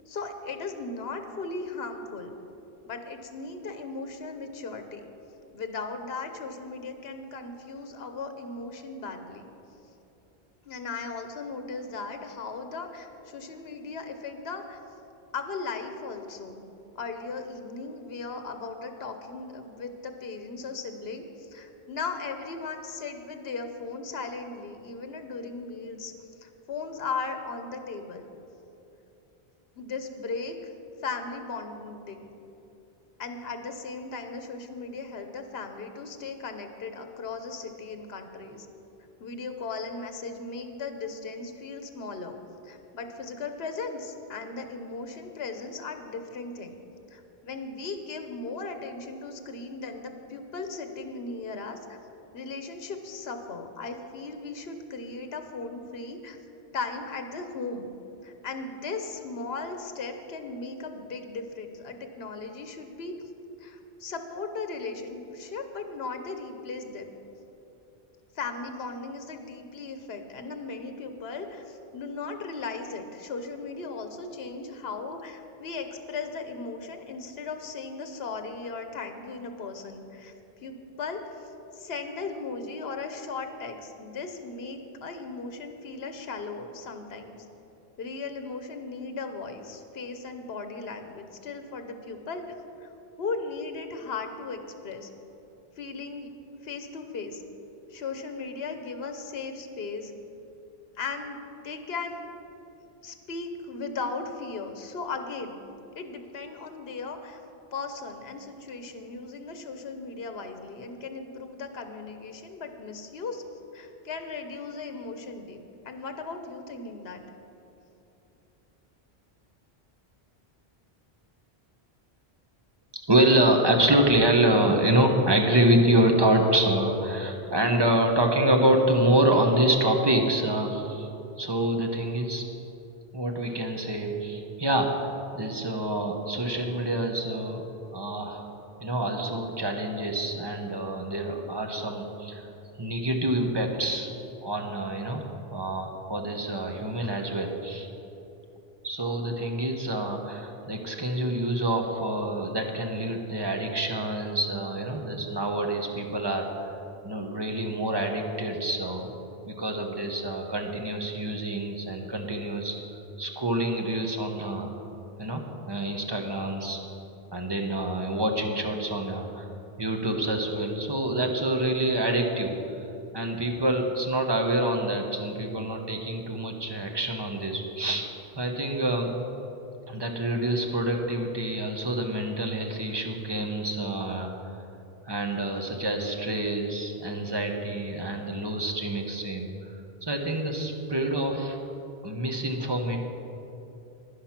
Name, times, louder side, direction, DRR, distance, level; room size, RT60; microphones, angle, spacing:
voice 1, 0.1-2.3 2.9-5.1 5.5-9.5 10.6-14.8 15.3-16.6 16.9-26.1 26.4-28.3 29.8-30.6 31.0-32.3 33.2-38.7 39.2-42.4 42.6-46.8 47.1-52.0 52.3-56.4 56.7-57.9 58.2-63.1 63.6-67.1 68.3-80.3 80.6-87.5 88.0-92.9 93.2-95.1 95.8-96.3 96.6-97.4 97.9-100.1 100.9-102.3 103.0-105.6 106.0-107.4 107.7-113.4 113.7-115.6 115.8-117.2, left 4 dB, 75° left, 7 dB, 1.1 m, -37 dB
voice 2, 123.1-131.1 131.4-132.5 133.1-135.1 135.4-137.6 137.9-138.5 138.8-142.5 142.8-144.1 144.4-145.2 145.5-147.9 148.8-156.7 157.0-159.1 159.5-162.7 163.2-164.7 165.2-165.4 165.7-166.8 167.3-169.5 169.8-172.6 173.1-178.1 178.4-179.2 179.9-184.3 185.1-189.5 190.0-191.6 192.0-193.0, right 1 dB, 25° right, 3 dB, 1.0 m, -26 dB
10.5 x 10.5 x 5.9 m, 2.9 s
omnidirectional pair, 1.0 m